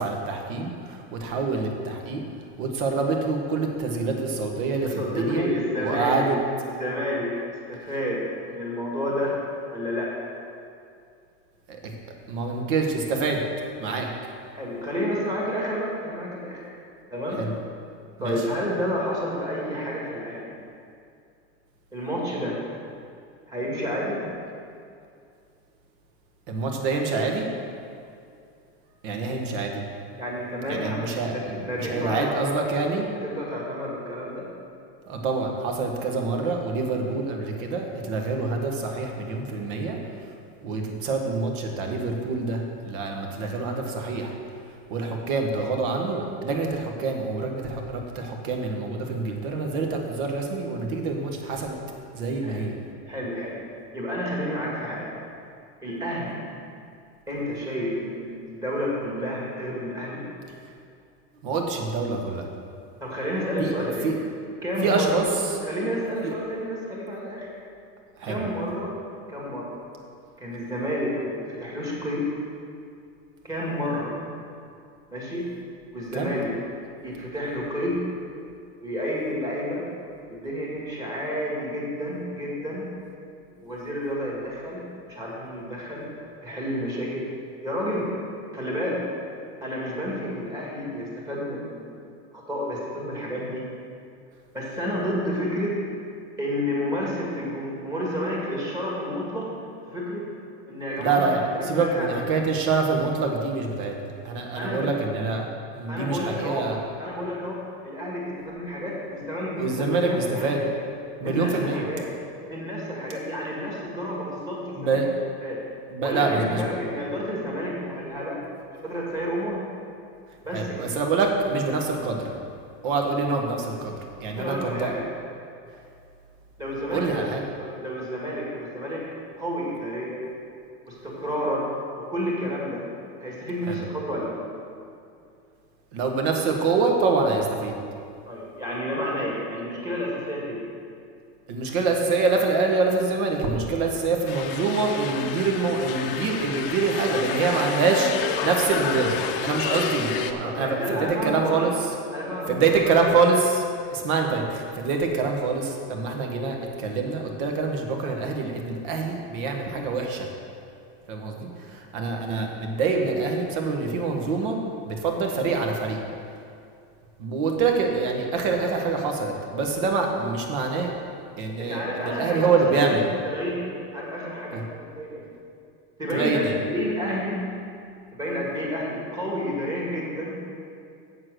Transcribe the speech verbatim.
التحكيم وتحول للتحقيق واتسربت له كل التسجيلات الصوتيه اللي في الدنيا وقعدت. الزمالك استفاد من الموضوع ده ولا لا؟ ما منكرش استفاد معاك. حلو، خليني بس معاك الاخر بقى، معاك الاخر تمام. طيب هل ده لو حصل في اي حاجه في العالم الماتش ده هيمشي عادي؟ الماتش ده يمشي عادي؟ يعني ايه هيمشي عادي؟ يعني تمام، يعني مش مش هيبقى قصدك يعني؟ تقدر تعتبر الكلام ده؟ اه طبعا حصلت كذا مره، وليفربول قبل كده اتلغى له هدف صحيح مليون في المية، وبسبب الماتش بتاع ليفربول ده لما اتلغى له هدف صحيح والحكام تغاضوا عنه، لجنه الحكام ورابطه رابطه الحكام اللي موجوده في انجلترا نزلت اعتذار رسمي ونتيجه الماتش اتحسبت زي ما هي. حلو حلو، يبقى انا خليني معاك في حاجه. الاهلي انت شايف الدوله كلها بتهرب من الاهلي؟ ما قلتش الدوله كلها. طب خليني اسالك سؤال، في في اشخاص، خليني اسالك سؤال تاني بس خليك على الاخر. كم مره كم مره كان الزمالك ما فتحلوش قيد؟ كم مره ماشي والزمالك يتفتح له قيد ويأيد اللعيبه والدنيا تمشي عادي جدا جدا، ووزير الرياضه يتدخل، مش عارف مين يتدخل يحل المشاكل؟ يا راجل خلي بالك، انا مش بنفي ان الاهلي بيستفاد من اخطاء وبيستفاد من الحاجات دي، بس انا ضد فكره ان ممارسه جمهور الزمالك للشرف المطلق، فكره ان يا جماعه لا لا سيبك من حكايه الشرف المطلق دي، مش بتاعتنا. انا انا بقول لك ان انا دي مش حقيقه. انا بقول لك اهو الاهلي بيستفاد من حاجات والزمالك بيستفاد مليون في المية من نفس الحاجات، يعني نفس الدرجه بالظبط. لا مش مش اداره الزمالك مش قادره تسير امور، بس بس انا بقول لك مش بنفس القدر. اوعى تقول لي ان هو بنفس القدر، يعني انا كنت لو الزمالك لو الزمالك لو الزمالك قوي اداريا واستقرارا وكل الكلام ده هيستفيد بنفس الخطوه ولا لا؟ لو بنفس القوه طبعا هيستفيد. يعني ده معناه ايه؟ المشكله الاساسيه دي المشكله الاساسيه لا في الاهلي ولا في الزمالك، المشكله الاساسيه في المنظومه اللي بتدير المو... اللي بتدير الحاجه، لان هي ما عندهاش نفس ال انا مش قصدي انا في بدايه الكلام خالص في بدايه الكلام خالص اسمعني طيب في بدايه الكلام خالص لما احنا جينا اتكلمنا قلت لك انا مش بكره الاهلي لان الاهلي بيعمل حاجه وحشه، فاهم قصدي؟ انا انا متضايق من الاهلي بسبب ان في منظومه بتفضل فريق على فريق، وقلت لك يعني اخر اخر حاجه حصلت، بس ده مع مش معناه ان الاهلي هو اللي بيعمل. تبين ليه الاهلي تبين قد ايه الاهلي قوي اداريا جدا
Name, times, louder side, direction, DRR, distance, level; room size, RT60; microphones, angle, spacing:
voice 1, 0.0-2.2 2.6-5.5 5.8-6.4 11.7-11.9 12.3-13.4 13.8-14.1 17.4-17.5 18.2-18.4 26.5-27.5 29.0-29.8 30.7-33.1 35.1-40.0 40.6-44.3 44.9-51.8 52.1-52.7 61.4-62.5 63.6-63.7 64.0-64.2 64.8-65.3 68.2-68.4 76.1-76.3 101.0-103.9 104.2-105.5 105.7-106.8 109.6-110.6 111.2-111.9 114.8-115.1 115.9-116.8 120.5-122.3 122.8-124.9 126.9-127.4 133.7-133.8 135.9-137.7 141.5-148.1 148.4-151.7 152.5-153.6 153.9-160.3 161.1-166.0 167.2-170.9 171.4-173.0 174.5-174.6 176.1-176.5, right 4 dB, 55° right, 2 dB, 1.5 m, -25 dB
voice 2, 4.8-6.2 6.6-9.3 9.7-10.3 14.5-16.6 17.1-17.4 18.2-20.6 21.9-22.6 23.5-24.2 30.2-31.0 31.3-32.7 33.2-34.5 52.4-52.7 53.1-53.6 53.9-55.1 55.8-56.4 57.3-60.2 63.0-64.2 64.6-65.3 65.6-67.5 68.3-68.9 69.3-69.8 70.4-72.3 73.4-74.1 75.1-75.5 75.9-76.5 77.0-78.0 78.8-79.8 80.3-82.8 83.5-86.0 86.4-87.2 87.6-88.1 88.5-89.0 89.6-92.0 92.3-93.6 94.5-95.7 96.4-99.5 99.9-100.2 100.6-102.2 104.5-104.9 105.9-106.6 107.0-107.6 107.8-110.7 111.2-112.1 112.4-115.0 115.4-115.6 116.0-119.6 120.4-120.9 124.3-125.1 126.6-127.2 127.6-129.0 129.4-130.3 130.8-131.7 132.1-132.8 133.2-134.4 138.2-140.6 147.1-147.7 149.6-149.9 150.4-151.7 152.1-153.1 171.6-175.2 176.0-177.4 178.2-180.3, equal, 10° right, -4 dB, 1.7 m, -30 dB
sound 1, 144.3-150.3, left 7 dB, 55° left, 0.7 m, -30 dB
7.9 x 7.5 x 6.2 m, 2.4 s
supercardioid pair, 175°, 31 cm